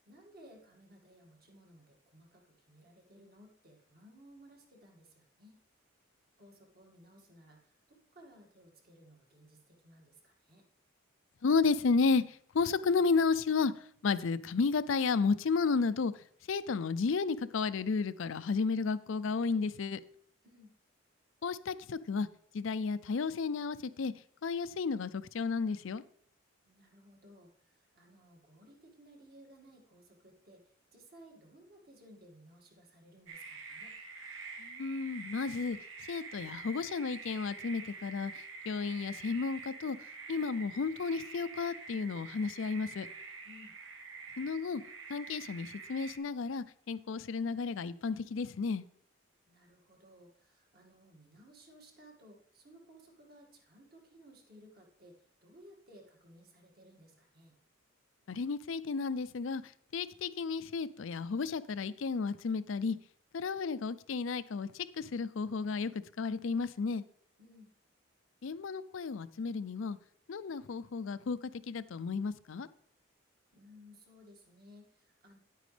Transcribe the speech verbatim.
なんで髪型や持ち物まで細かく決められてるのって不安を漏らしてたんですよね。校則を見直すならどこから手をつけるのが現実的なんですかね。そうですね。校則の見直しは、まず髪型や持ち物など、生徒の自由に関わるルールから始める学校が多いんです。うん、こうした規則は時代や多様性に合わせて変えやすいのが特徴なんですよ。なるほど。あの合理的な理由がない校則って実際どんな手順で見直しがされるんですかね。うーん、まず生徒や保護者の意見を集めてから、教員や専門家と今もう本当に必要かっていうのを話し合います。うん、その後、関係者に説明しながら変更する流れが一般的ですね。なるほど。あの見直しをした後、その校則がちゃんと機能しているかってどうやって確認されてるんですかね。あれについてなんですが、定期的に生徒や保護者から意見を集めたり、トラブルが起きていないかをチェックする方法がよく使われていますね。うん、現場の声を集めるには、どんな方法が効果的だと思いますか？うん、そうですね。あ、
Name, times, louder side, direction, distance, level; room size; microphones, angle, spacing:
voice 1, 0.1-5.6 6.4-10.6 20.4-20.7 26.7-30.6 30.9-33.9 43.4-43.7 49.5-55.2 55.4-57.6 67.4-67.7 73.5-75.4, equal, 45° right, 2.0 m, -58 dB
voice 2, 11.4-20.0 21.4-22.3 22.5-24.1 24.4-26.0 34.6-35.8 36.1-40.0 40.3-43.1 44.4-44.8 45.1-48.9 58.3-63.0 63.3-65.9 66.2-67.0 68.4-70.0 70.3-72.7, left 4 dB, 70° left, 0.4 m, -33 dB
sound 1, 33.3-46.2, right 4 dB, 70° right, 1.2 m, -47 dB
10.0 x 9.2 x 3.3 m
head